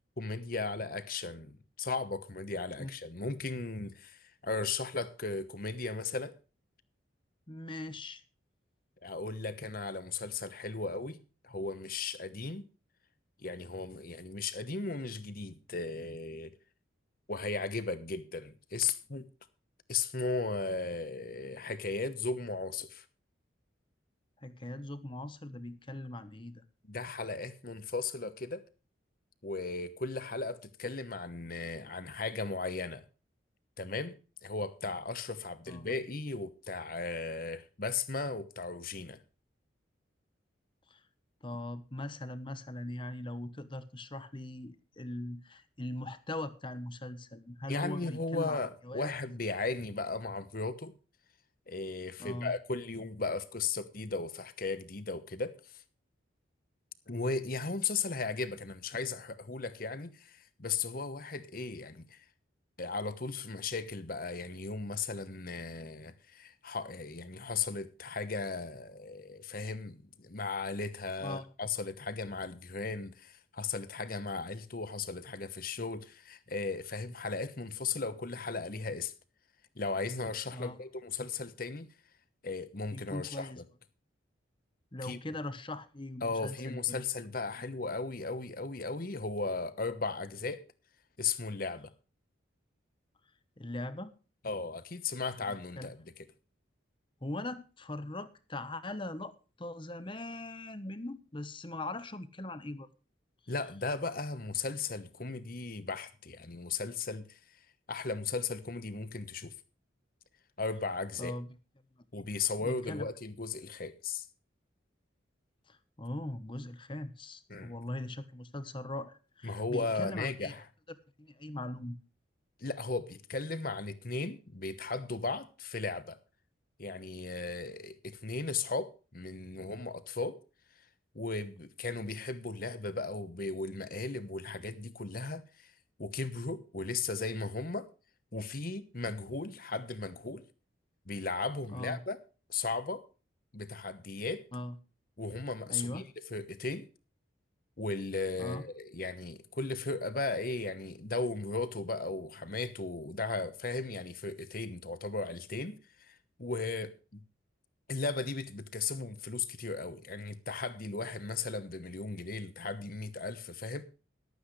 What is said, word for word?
كوميديا على اكشن صعبة، كوميديا على اكشن ممكن ارشح لك كوميديا مثلا. ماشي. اقول لك انا على مسلسل حلو قوي، هو مش قديم، يعني هو يعني مش قديم ومش جديد، آه، وهيعجبك جدا. اسمه اسمه آه، حكايات زوج معاصر. حكايات زوج معاصر ده بيتكلم عن ايه ده؟ ده حلقات منفصلة كده، وكل حلقة بتتكلم عن عن حاجة معينة. تمام، هو بتاع أشرف عبد اه. الباقي وبتاع آه، بسمة وبتاع روجينا. طب مثلا مثلا يعني لو تقدر تشرح لي ال- المحتوى بتاع المسلسل، هل هو يعني هو بيتكلم عن الجواز؟ واحد بيعاني بقى مع مراته، آه، في اه. بقى كل يوم بقى في قصة جديدة وفي حكاية جديدة وكده. ويعني هو مسلسل هيعجبك، أنا مش عايز أحرقهولك يعني. بس هو واحد إيه يعني، على طول في مشاكل بقى، يعني يوم مثلا آه، ح- يعني حصلت حاجة، آه، فاهم، مع عائلتها، اه. حصلت حاجة مع الجيران، حصلت حاجة مع عيلته، حصلت حاجة في الشغل. آه، فاهم، حلقات منفصلة وكل حلقة ليها اسم. لو عايزني ارشح لك اه. برضه مسلسل تاني، آه، ممكن يكون ارشح كويس برضه. لك. لو في كده رشح لي اه في مسلسل تاني. مسلسل بقى حلو قوي قوي قوي قوي، هو اربع اجزاء، اسمه اللعبة. اللعبة. اه اكيد سمعت عنه انت قبل كده. هو انا اتفرجت على لقطة زمان منه، بس ما اعرفش هو بيتكلم عن ايه برضه. لا ده بقى مسلسل كوميدي بحت، يعني مسلسل، احلى مسلسل كوميدي ممكن تشوفه. اربع اجزاء، طب وبيصوروا بيتكلم. دلوقتي الجزء الخامس. اه، الجزء الخامس. طب مم. والله ده شكله مسلسل رائع. ما هو بيتكلم عن ايه؟ ناجح. تقدر تديني اي معلومة؟ لا هو بيتكلم عن اتنين بيتحدوا بعض في لعبة، يعني آه، اتنين اصحاب من وهم اطفال، وكانوا بيحبوا اللعب بقى وب- والمقالب والحاجات دي كلها، وكبروا ولسه زي ما هم. وفي مجهول، حد مجهول بيلعبهم اه. لعبة صعبة بتحديات، اه. وهم مقسومين ايوه. لفرقتين. وال اه. يعني كل فرقة بقى ايه، يعني ده ومراته بقى وحماته وده، فاهم، يعني فرقتين تعتبر عيلتين. اللعبة دي بت- بتكسبهم فلوس كتير قوي، يعني التحدي الواحد مثلا بمليون جنيه، التحدي بمية ألف، فاهم.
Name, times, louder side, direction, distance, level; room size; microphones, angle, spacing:
voice 1, 0.2-6.3 9.0-11.2 11.4-12.6 13.4-16.5 17.3-19.3 19.9-23.0 26.9-28.6 29.4-33.0 33.8-34.2 34.4-39.2 47.7-50.9 51.7-55.8 57.1-62.2 62.8-79.1 79.8-81.9 82.4-83.6 85.0-85.2 86.2-90.6 91.2-91.9 94.4-96.1 103.5-107.4 107.9-109.5 110.6-111.3 112.1-114.3 117.5-117.7 119.4-120.6 122.6-126.2 126.8-130.4 131.1-135.7 136.0-137.9 138.3-140.4 141.1-142.2 142.5-143.0 143.5-144.4 145.2-146.1 146.3-146.9 147.8-155.8 156.1-157.2 157.9-163.8, left 4 dB, 50° left, 1.1 m, -36 dB
voice 2, 7.5-8.2 24.4-26.6 35.7-35.9 40.9-41.0 41.4-49.1 52.2-52.5 71.2-71.5 80.5-80.8 82.9-83.6 84.9-87.0 87.6-87.7 93.6-94.1 95.4-95.9 97.2-102.9 111.2-111.5 112.1-112.3 112.6-113.1 115.7-120.5 121.2-122.0 141.7-142.0 144.5-144.7 145.7-146.1 148.4-148.6, left 1 dB, 25° left, 1.0 m, -40 dB
14.5 x 12.5 x 3.2 m
head